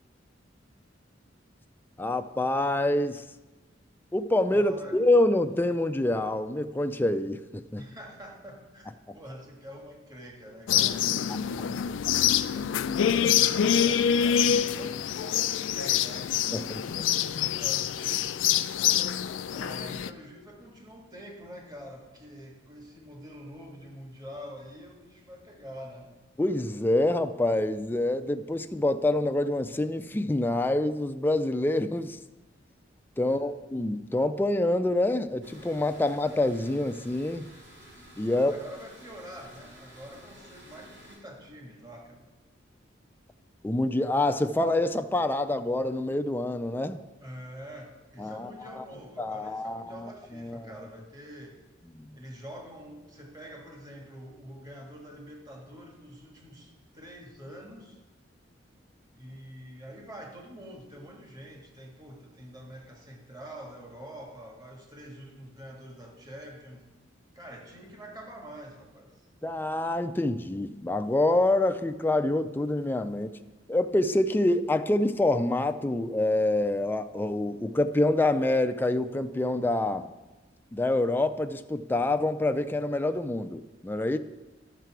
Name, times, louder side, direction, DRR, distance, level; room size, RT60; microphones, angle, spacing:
voice 1, 2.0-3.2 4.1-7.8 16.5-17.0 26.4-32.2 33.2-37.5 38.2-38.5 43.6-47.0 48.2-48.5 48.7-48.8 49.2-49.8 50.4-50.7 51.9-52.0 69.4-73.4 73.7-80.1 80.7-84.2, left 1 dB, 10° left, 9 dB, 0.3 m, -26 dB
voice 2, 4.5-5.0 7.8-8.9 9.1-11.8 12.9-18.9 19.5-26.1 33.2-33.6 38.3-42.3 47.2-51.6 52.1-58.0 59.1-66.9 67.3-69.3, equal, 20° right, 0 dB, 1.5 m, -46 dB
sound 1, 10.7-20.1, left 9 dB, 85° left, 0.4 m, -26 dB
sound 2, 35.4-41.2, equal, 70° right, 2.7 m, -52 dB
12.0 x 6.7 x 4.7 m, 1.1 s
head